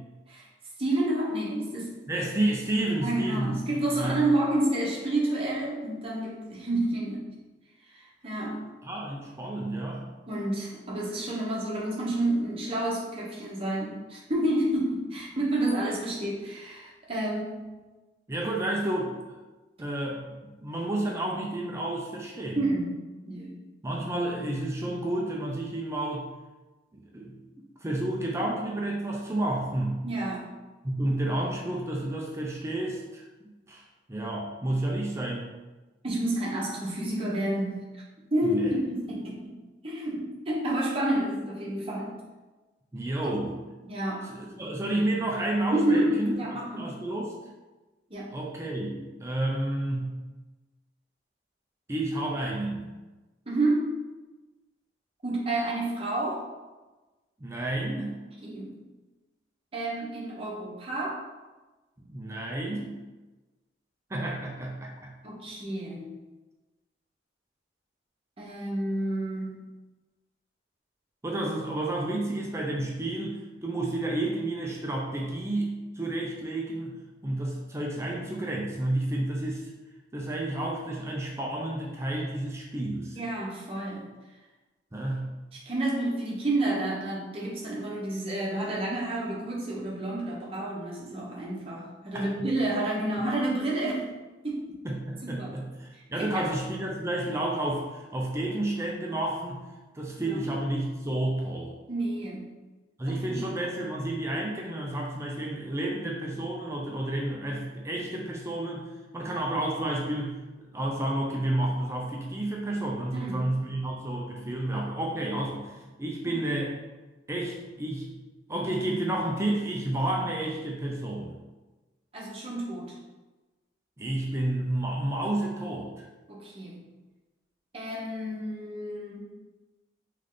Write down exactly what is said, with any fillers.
Steven, oder? Nee, ist das. Ne, Ste Steven, Ja, genau. Es Steven. gibt noch so einen Ja. anderen Hawkins, der ist spirituell und dann gibt es den. Ja. Ah, spannend, ja. Und, aber es ist schon immer so, da muss man schon ein schlaues Köpfchen sein, damit man das alles versteht. Ähm, Ja gut, weißt du, äh, man muss dann auch nicht immer alles verstehen. hm, nö. Manchmal ist es schon gut, wenn man sich mal versucht, Gedanken über etwas zu machen. Ja, Und der Anspruch, dass du das verstehst, ja, muss ja nicht sein. ich muss kein Astrophysiker werden. Nee. Aber spannend ist es auf jeden Fall. Jo. Ja. So- Soll ich mir noch einen Mhm. ausdenken? Ja, Hast, mach mal. hast du Lust? Ja. Okay. Ähm, ich habe einen. Mhm. Gut, äh, eine Frau. Nein, Okay. Ähm, in Europa. nein. Okay. Ähm, Oder was, was auch witzig ist bei dem Spiel, du musst dir ja irgendwie eine Strategie zurechtlegen, um das Zeugs einzugrenzen. Und ich finde, das ist, das ist eigentlich auch das, ein spannender Teil dieses Spiels. ja, voll. Ne? Ich kenne das mit, für die Kinder, da, da, da gibt es dann immer nur dieses, äh, hat er lange Haare oder kurze oder blond oder braun, das ist auch einfach. Hat er eine Brille, hat er genau, hat er eine Brille. Super. Ja, du kannst das Spiel ja zum Beispiel auch auf, auf Gegenstände machen. Das finde ich aber nicht so toll. Nee. Also ich finde es Okay. schon besser, wenn man sie irgendwie eingrenzt, wenn man sagt zum Beispiel lebende Personen oder, oder eben echt- echte Personen. Man kann aber auch zum Beispiel auch sagen, okay, wir machen das auf fiktive Personen. Dann sind Mhm. wir halt so über Filme. Aber okay, also ich bin äh, echt, ich, okay, ich gebe dir noch einen Tipp, ich war eine echte Person. Also schon tot. Ich bin ma mausetot. Okay. Ähm,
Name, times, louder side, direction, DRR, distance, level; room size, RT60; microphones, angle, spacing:
voice 1, 0.8-1.9 3.0-7.3 7.9-8.6 10.3-17.7 22.5-23.0 23.2-23.5 30.0-30.5 36.0-37.8 38.3-39.5 39.8-42.2 43.8-44.3 45.7-46.9 48.1-48.3 53.5-53.9 55.2-56.5 58.4-58.7 59.7-61.2 65.2-66.1 68.4-69.6 83.2-84.1 85.6-94.1 94.4-94.7 95.2-95.5 96.2-96.5 100.2-100.5 101.9-102.5 103.1-103.5 113.1-113.5 116.2-116.4 118.5-118.6 122.1-122.9 126.3-126.8 127.7-129.3, right 1 dB, 30° right, -4 dB, 0.9 m, -29 dB
voice 2, 2.1-4.2 8.8-10.1 18.3-19.4 19.8-22.7 23.8-26.3 26.9-27.4 27.8-30.1 30.8-33.2 33.7-35.5 38.4-38.7 42.9-43.6 44.2-47.3 48.3-50.2 51.9-53.0 57.4-58.2 62.1-63.0 64.1-65.1 71.2-77.0 77.2-79.7 80.1-83.2 84.9-85.4 92.1-92.5 94.8-99.7 99.9-101.8 103.0-110.4 110.7-116.8 117.3-118.1 118.5-121.4 124.0-126.1, right 1 dB, 15° right, -2 dB, 0.4 m, -31 dB
3.5 x 3.2 x 3.8 m, 1.2 s
head